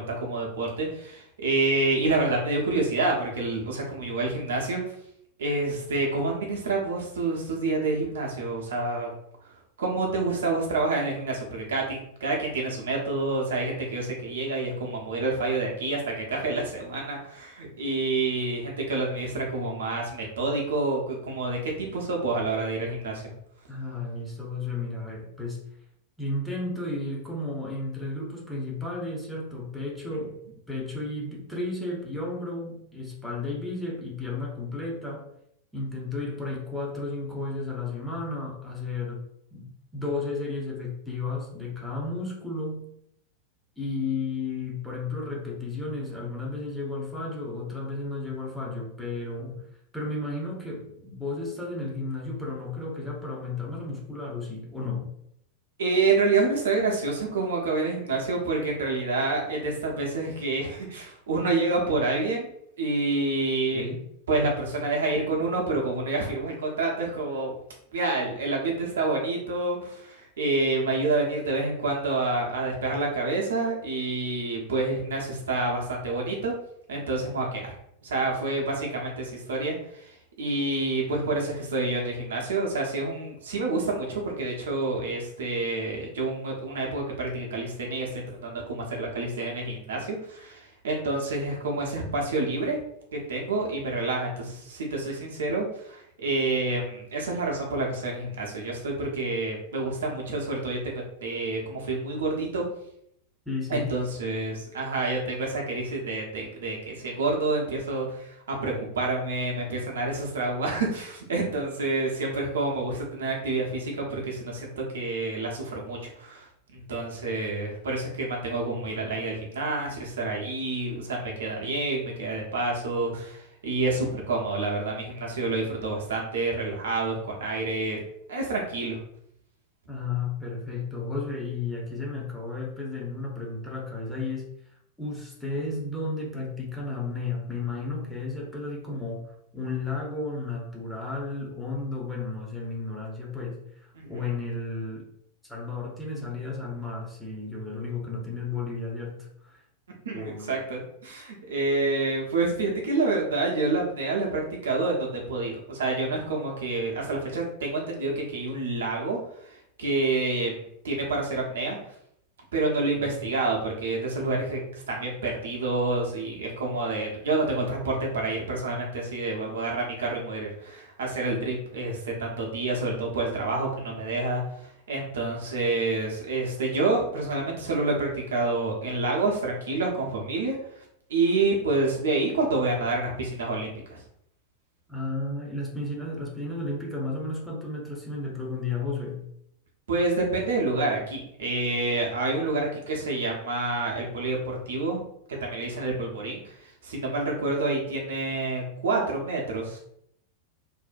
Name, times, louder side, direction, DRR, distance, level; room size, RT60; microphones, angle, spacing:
voice 1, 0.0-4.8 5.4-9.1 9.8-23.2 55.8-62.5 62.8-63.9 64.3-67.5 67.9-76.5 76.9-77.7 78.0-92.8 93.1-102.6 103.7-129.0 144.0-144.2 150.0-159.2 159.4-161.8 162.5-180.6 181.1-184.0 189.9-195.0 195.4-199.8, right 3 dB, 65° right, -1 dB, 0.6 m, -28 dB
voice 2, 23.7-25.6 26.2-30.4 30.7-35.2 35.7-39.2 39.5-42.9 43.8-49.6 49.9-55.1 63.7-64.0 103.5-103.9 129.9-134.5 135.0-145.1 145.5-149.6 150.1-150.6 163.0-163.2 184.9-189.2, left 3 dB, ahead, -3 dB, 0.6 m, -33 dB
2.6 x 2.1 x 2.4 m, 0.72 s
figure-of-eight pair, 90°, 0 cm